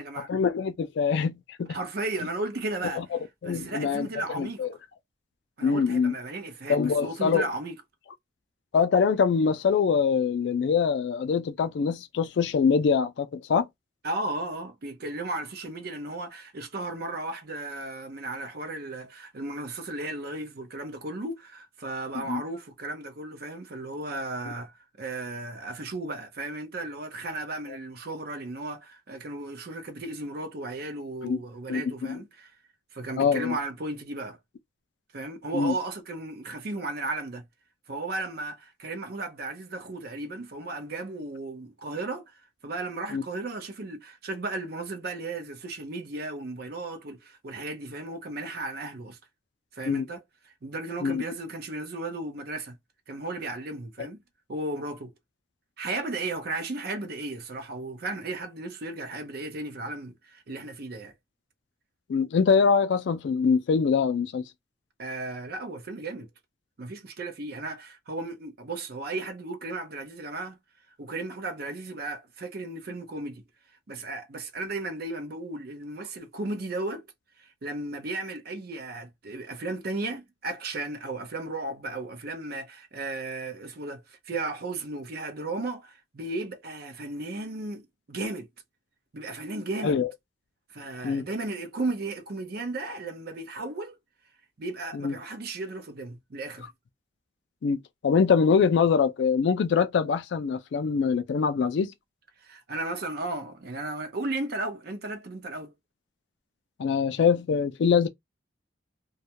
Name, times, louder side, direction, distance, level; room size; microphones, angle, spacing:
voice 1, 0.3-1.8 3.0-4.1 4.3-4.7 5.6-6.1 6.7-7.5 8.7-13.7 22.1-22.4 31.2-31.4 31.7-32.2 33.2-33.6 35.5-35.7 43.1-43.2 49.9-50.1 51.0-51.2 62.1-64.4 89.8-90.1 91.0-91.3 94.9-95.1 97.6-101.9 106.8-108.1, left 6 dB, 70° left, 0.3 m, -24 dB
voice 2, 1.7-3.0 3.4-4.7 5.6-7.8 14.0-32.5 32.9-34.4 35.1-37.5 37.9-49.2 49.7-52.8 53.1-54.2 54.5-55.1 55.8-61.1 65.0-66.3 66.8-70.6 71.0-73.4 73.9-77.0 77.4-88.5 89.1-90.0 90.7-94.0 94.6-96.7 102.4-105.7, right 2 dB, 55° right, 0.6 m, -35 dB
2.3 x 2.1 x 2.8 m
head